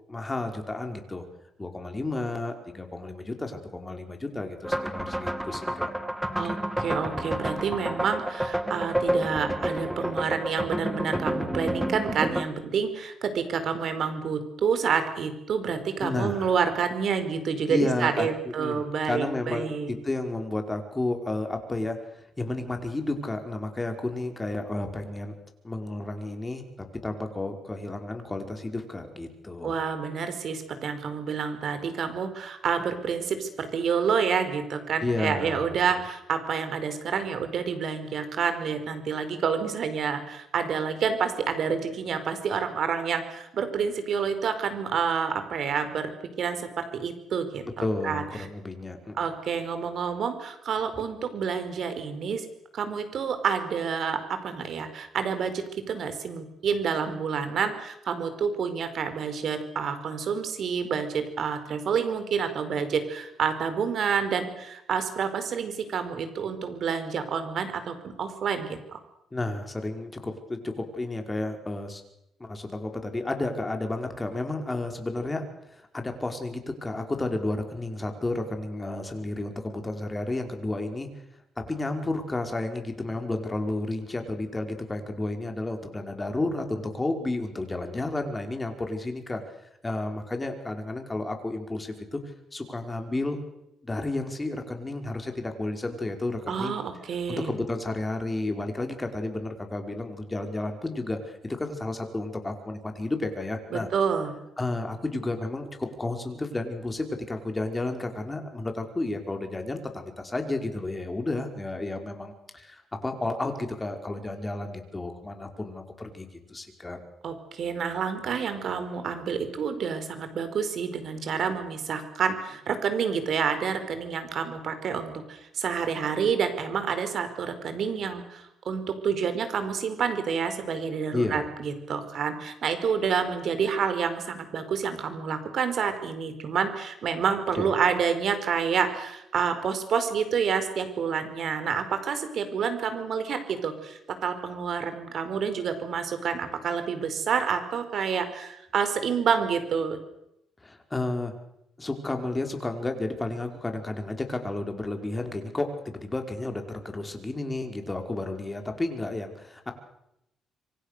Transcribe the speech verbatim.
Mahal jutaan gitu, dua koma lima, tiga koma lima juta, satu koma lima juta gitu, sekitar segitu sih, Kak. Oke oke, berarti memang, eee, tidak ada pengeluaran yang benar-benar kamu planning-kan kan, yang penting ketika kamu emang butuh saat itu, berarti kamu Nah, mengeluarkannya gitu juga di iya, saat ak itu. mhm, karena Baik memang baik. itu yang membuat aku, eee, apa ya, ya menikmati hidup, Kak. Nah, makanya aku nih kayak, eee, pengen mengurangi ini, tapi tanpa ko kehilangan kualitas hidup, Kak, gitu. Wah, benar sih seperti yang kamu bilang tadi, kamu, eee, berprinsip seperti YOLO ya gitu kan, Iya, kayak ya udah apa yang ada sekarang ya udah dibelanjakan, lihat nanti lagi kalau misalnya ada lagi kan pasti ada rezekinya, pasti orang-orang yang berprinsip YOLO itu akan, eee, apa ya, berpikiran seperti itu gitu betul, kan. kurang lebihnya, mhm. Oke, ngomong-ngomong, kalau untuk belanja ini s kamu itu ada, apa nggak ya, ada budget gitu nggak sih? Mungkin dalam bulanan kamu tuh punya kayak budget, eee, konsumsi, budget, eee, travelling mungkin atau budget, eee, tabungan dan, eee, seberapa sering sih kamu itu untuk belanja online ataupun offline gitu? Nah, sering cukup cukup ini ya, kayak ya, maksud aku apa tadi, ada Kak, ada banget Kak. Memang, eee, sebenarnya ada posnya gitu Kak, aku tuh ada dua rekening, satu rekening, eee, sendiri untuk kebutuhan sehari-hari, yang kedua ini tapi nyampur Kak, sayangnya gitu, memang belum terlalu rinci atau detail gitu Kak, yang kedua ini adalah untuk dana darurat, untuk hobi, untuk jalan-jalan, nah ini nyampur di sini Kak. Eee, makanya kadang-kadang kalau aku impulsif itu suka ngambil dari yang si rekening harusnya tidak boleh disentuh, yaitu rekening Oh, oke. untuk kebutuhan sehari-hari. Balik lagi Kak, tadi bener Kakak bilang untuk jalan-jalan pun juga itu kan salah satu untuk aku menikmati hidup ya, Kak, ya. Nah, Betul. eee, aku juga memang cukup konsumtif dan impulsif ketika aku jalan-jalan, Kak, karena menurut aku ya kalau udah jalan-jalan totalitas aja gitu loh, ya ya udah, ya ya memang apa, all out gitu, Kak, kalau jalan-jalan gitu, ke mana pun aku pergi gitu sih, Kak. Oke, nah langkah yang kamu ambil itu udah sangat bagus sih dengan cara memisahkan rekening gitu ya. Ada rekening yang kamu pakai untuk sehari-hari dan emang ada satu rekening yang untuk tujuannya kamu simpan gitu ya sebagai dana Iya, darurat gitu kan. Nah itu udah menjadi hal yang sangat bagus yang kamu lakukan saat ini. Cuman memang perlu oke. adanya kayak uh, pos-pos gitu ya setiap bulannya. Nah apakah setiap bulan kamu melihat gitu total pengeluaran kamu dan juga pemasukan apakah lebih besar atau kayak, eee, seimbang gitu? Eee, suka melihat, suka enggak, jadi paling aku kadang-kadang aja Kak, kalau udah berlebihan kayaknya kok tiba-tiba kayaknya udah tergerus segini nih gitu, aku baru lihat, tapi enggak yang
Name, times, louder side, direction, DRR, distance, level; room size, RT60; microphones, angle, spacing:
voice 1, 0.1-1.2 1.6-5.9 6.3-6.6 16.0-16.5 17.7-25.3 25.6-29.7 35.0-35.8 47.8-49.2 69.3-72.0 72.4-75.4 75.7-81.1 81.7-89.4 89.8-92.2 92.5-93.4 93.8-96.7 97.3-103.9 104.6-117.0 131.1-131.5 137.6-137.7 150.6-151.3 151.8-159.7, left 2 dB, 20° left, 5 dB, 5.2 m, -32 dB
sound 1, 4.6-12.5, right 1 dB, 5° right, 2.3 m, -29 dB
voice 2, 6.4-19.9 29.6-46.1 46.4-48.5 49.2-52.5 52.7-69.0 96.5-97.6 103.7-104.3 117.2-150.0, right 6 dB, 60° right, 9 dB, 4.9 m, -28 dB
27.0 x 24.5 x 6.8 m, 0.82 s
cardioid pair, 90°, 0 cm